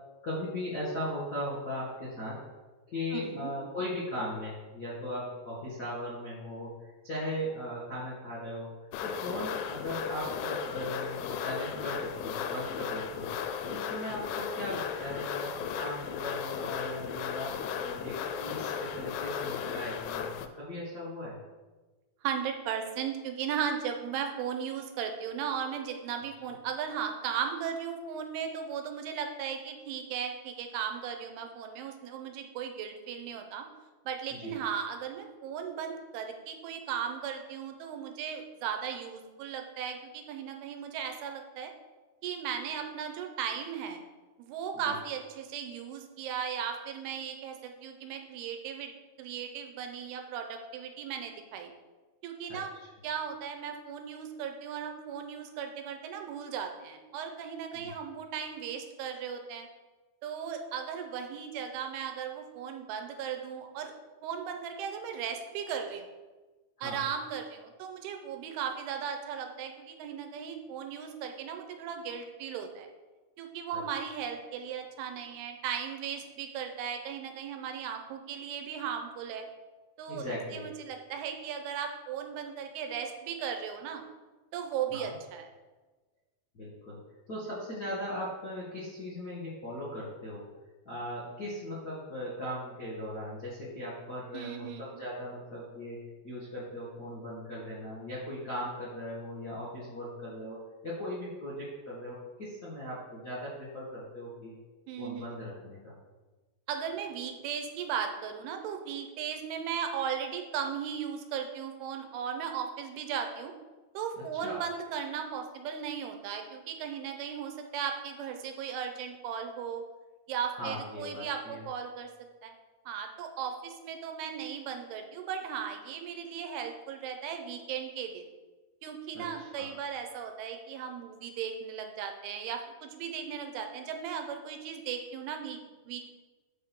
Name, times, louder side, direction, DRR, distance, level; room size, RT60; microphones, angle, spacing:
voice 1, 0.2-2.4 2.9-8.7 9.0-13.4 13.6-20.3 20.6-21.4 34.3-34.5 44.7-45.0 52.5-52.6 57.8-57.9 66.8-67.0 73.7-73.8 80.1-80.7 84.9-85.1 86.5-87.0 87.3-90.5 90.8-104.5 105.0-105.9 114.3-114.6 120.5-121.6 129.1-129.7, left 1 dB, 55° left, -9 dB, 1.0 m, -38 dB
voice 2, 3.1-3.5 22.2-33.7 34.1-41.7 42.2-44.0 44.4-48.9 49.2-51.7 52.2-52.7 53.0-59.7 60.2-63.9 64.2-66.1 66.8-72.9 73.4-79.5 80.0-80.2 80.5-84.0 84.5-85.5 94.3-95.0 104.9-105.4 106.7-113.5 113.9-119.8 120.3-122.1 122.4-122.5 122.9-128.3 128.8-135.6 135.9-136.0, right 7 dB, 90° right, 5 dB, 2.6 m, -36 dB
sound 1, 8.9-20.5, left 8 dB, 85° left, 2.1 m, -36 dB
6.8 x 3.7 x 6.0 m, 1.2 s
omnidirectional pair, 4.5 m